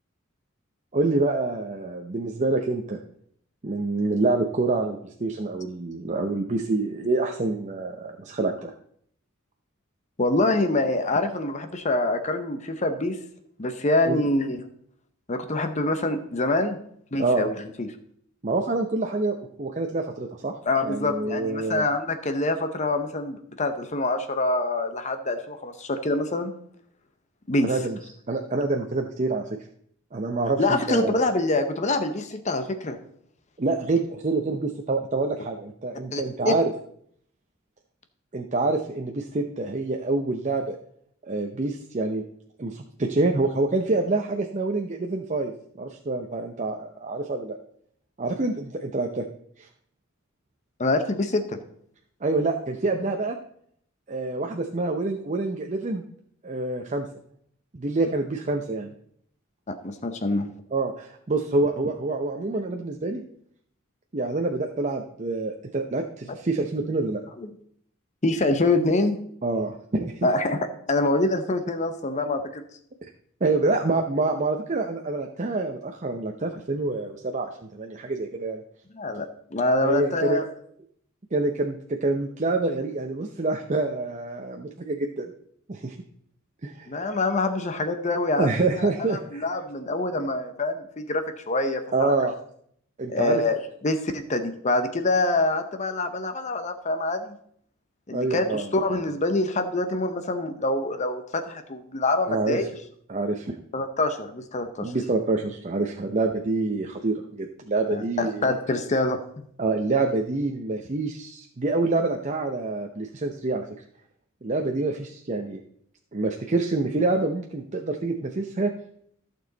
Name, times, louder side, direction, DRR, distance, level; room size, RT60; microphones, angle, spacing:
voice 1, 0.9-3.0 3.6-8.7 14.1-14.2 17.2-17.5 18.4-20.6 20.8-21.8 27.6-28.0 28.3-29.5 30.1-31.2 33.6-36.7 38.3-40.8 41.2-42.2 42.6-47.6 48.2-49.2 49.6-49.7 52.2-53.4 54.1-56.0 56.4-57.1 57.7-58.9 60.7-63.2 64.1-67.2 69.4-70.3 73.4-78.6 79.8-80.4 81.3-85.3 85.7-86.0 86.6-86.9 88.4-89.5 91.9-92.4 93.0-93.4 98.1-98.7 102.3-102.6 103.1-103.5 104.8-108.5 109.6-113.6 114.4-115.6 116.1-118.7, right 3 dB, 35° right, 3 dB, 0.7 m, -26 dB
voice 2, 10.2-13.2 13.6-14.6 15.3-16.8 17.1-17.9 20.7-26.5 27.5-27.7 30.6-33.0 36.1-36.5 50.8-51.6 59.7-60.5 67.4-67.5 68.2-69.2 70.2-70.6 70.9-72.6 79.0-80.5 86.9-92.1 93.1-93.6 93.8-97.3 98.1-102.7 103.7-104.9 107.9-109.2, left 2 dB, 35° left, 8 dB, 0.8 m, -25 dB
14.0 x 6.3 x 4.0 m, 0.66 s
head